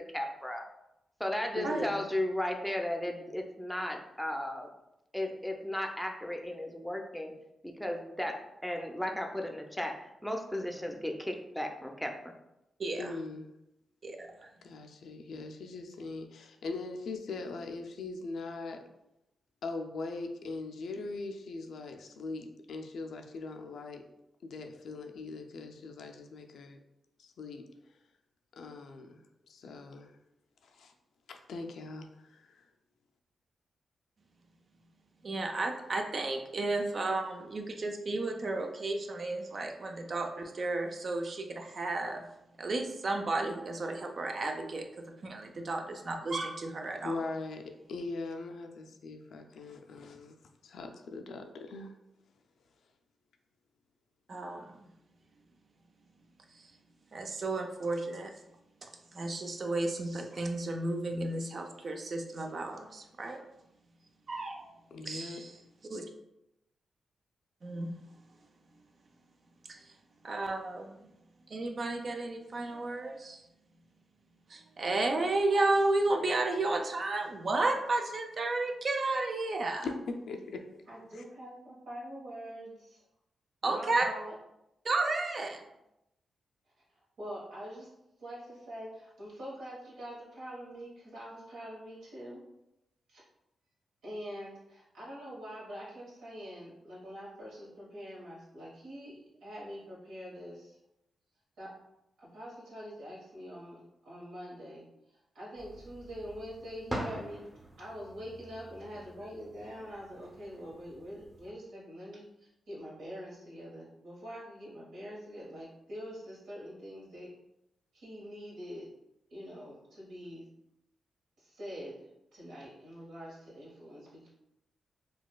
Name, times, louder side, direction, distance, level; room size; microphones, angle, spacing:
voice 1, 0.1-0.6 1.2-4.7 5.1-7.3 7.6-12.1, left 1 dB, 5° left, 0.5 m, -35 dB
voice 2, 1.6-2.1 12.9-13.5 14.6-18.8 19.6-24.0 24.4-26.8 27.2-27.6 28.5-29.2 29.5-30.1 30.6-30.9 31.3-32.7 47.0-50.4 50.6-51.9 64.9-65.4 79.8-79.9 80.3-80.6 81.1-81.2, left 3 dB, 75° left, 0.4 m, -41 dB
voice 3, 14.0-14.5 35.2-42.3 42.6-47.2 54.3-54.7 57.1-58.3 58.8-63.4 64.3-64.6 65.1-65.5 65.9-66.1 67.6-68.0 69.7-69.8 70.2-71.1 71.5-73.4 74.5-79.9 83.6-84.0 84.8-85.7, right 2 dB, 55° right, 0.4 m, -33 dB
voice 4, 80.9-83.0 83.6-84.3 86.9-87.9 88.2-92.4 93.1-93.2 94.0-100.8 101.6-101.8 102.2-107.5 107.8-117.4 117.9-118.9 119.3-120.5 121.4-124.3, equal, 85° right, 1.2 m, -45 dB
sound 1, 105.6-111.5, right 1 dB, 30° right, 0.8 m, -45 dB
3.9 x 2.3 x 2.2 m
supercardioid pair, 50°, 0 cm